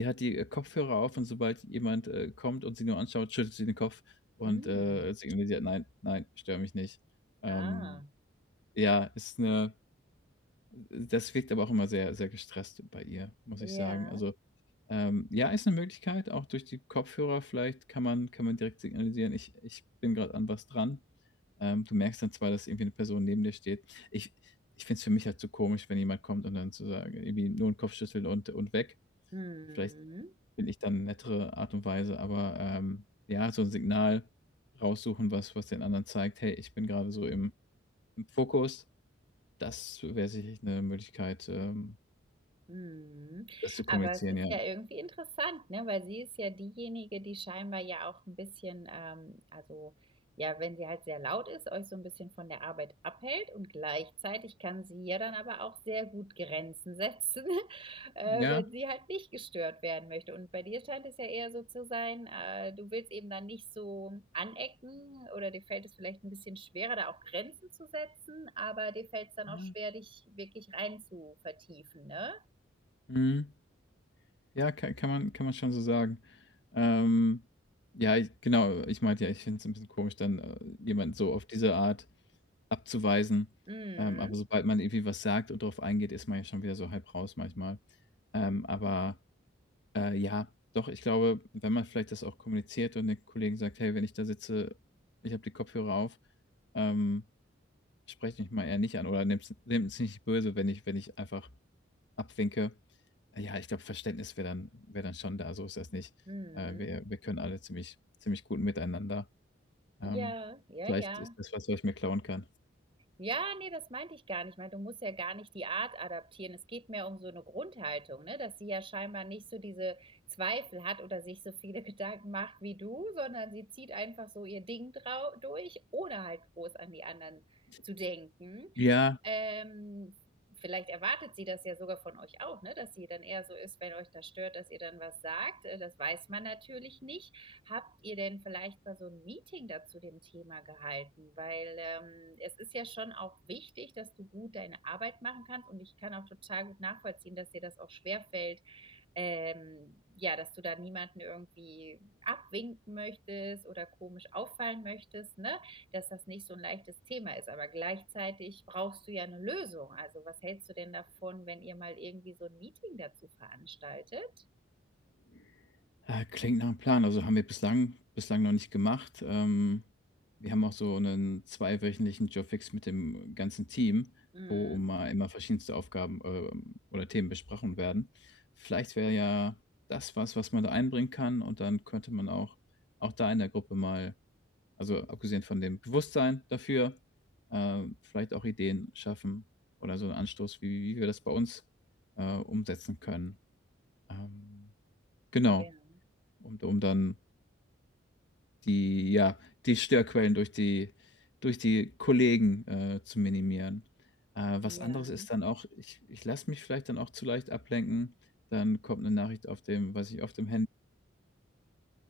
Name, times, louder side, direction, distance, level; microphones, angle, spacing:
voice 1, 0.0-4.0 4.4-7.0 7.4-8.0 8.7-9.7 10.7-14.3 14.9-21.0 21.6-24.3 24.8-28.9 29.8-29.9 30.6-33.0 33.3-34.2 34.8-37.5 38.2-38.8 39.6-42.0 43.6-44.5 58.3-58.6 69.5-69.7 73.1-73.5 74.5-76.2 76.7-77.4 77.9-82.0 82.7-83.5 84.0-87.8 88.3-89.2 89.9-90.5 90.7-94.7 95.2-96.1 96.7-97.2 98.2-101.5 102.2-102.7 103.3-106.1 106.6-107.9 108.3-109.2 110.0-110.3 110.9-112.4 127.7-127.8 128.8-129.2 166.1-169.8 170.4-174.1 174.5-178.1 178.6-179.6 179.9-182.5 183.0-184.1 184.8-187.0 187.5-189.4 189.8-191.6 192.2-193.3 194.1-194.7 195.3-195.7 196.4-197.2 198.6-200.9 201.4-203.8 204.3-208.1 208.5-210.7, left 2 dB, 60° left, 1.4 m, -32 dB
voice 2, 4.4-5.1 7.5-8.1 13.6-14.3 29.3-30.3 42.7-50.0 50.4-72.4 83.7-84.4 106.3-106.9 110.0-111.4 113.2-127.4 127.8-128.8 129.2-130.2 130.6-163.1 163.4-164.3 174.3-174.9 195.4-195.9 204.6-205.3, right 2 dB, 25° right, 4.3 m, -40 dB
head